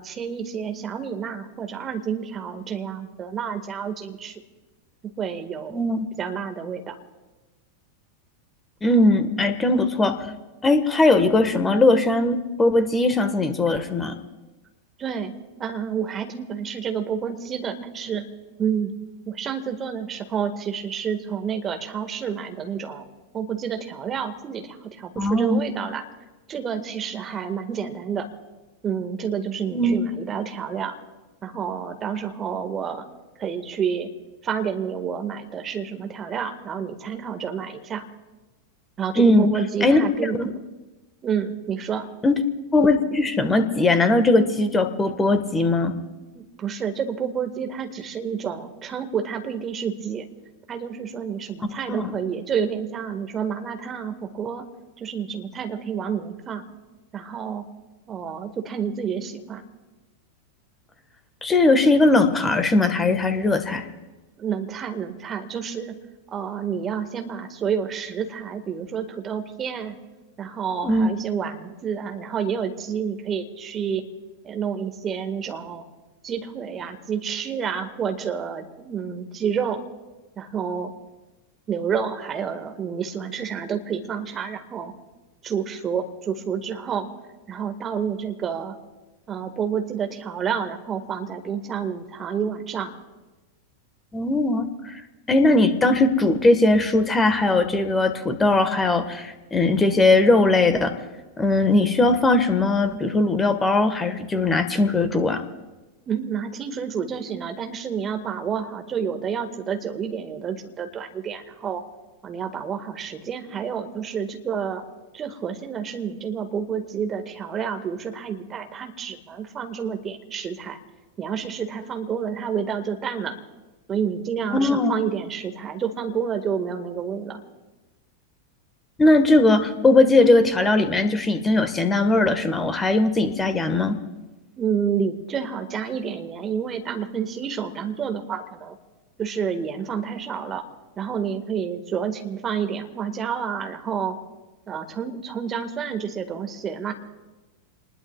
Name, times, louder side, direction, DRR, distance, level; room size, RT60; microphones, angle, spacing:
voice 1, 0.0-4.4 5.0-5.8 6.2-7.0 15.0-15.3 15.6-18.3 18.6-18.9 19.3-23.0 23.3-26.0 26.5-28.3 28.8-31.0 31.4-33.0 33.4-34.1 34.4-38.0 39.0-40.4 41.2-42.1 46.3-50.3 50.7-54.7 55.0-56.6 57.1-57.7 58.1-59.6 64.4-66.0 66.3-69.9 70.4-74.0 74.4-75.8 76.2-79.8 80.4-80.9 81.7-84.9 85.4-87.1 87.5-88.8 89.3-92.9 106.1-111.8 112.2-114.8 115.1-120.8 121.2-123.4 123.9-127.4 134.6-138.8 139.2-140.6 141.0-144.2 144.7-146.9, right 7 dB, 25° right, 6 dB, 1.8 m, -29 dB
voice 2, 5.7-6.1 8.8-10.2 10.6-14.1 25.2-25.6 29.7-30.0 39.2-39.5 39.8-40.0 40.4-40.5 42.2-42.4 42.7-45.9 51.9-52.1 61.4-63.8 70.8-71.1 94.1-94.9 95.3-100.9 101.4-105.4 124.5-124.9 129.0-134.0, left 2 dB, 15° left, 10 dB, 1.5 m, -19 dB
28.0 x 20.5 x 2.4 m, 1.2 s
figure-of-eight pair, 90°, 0 cm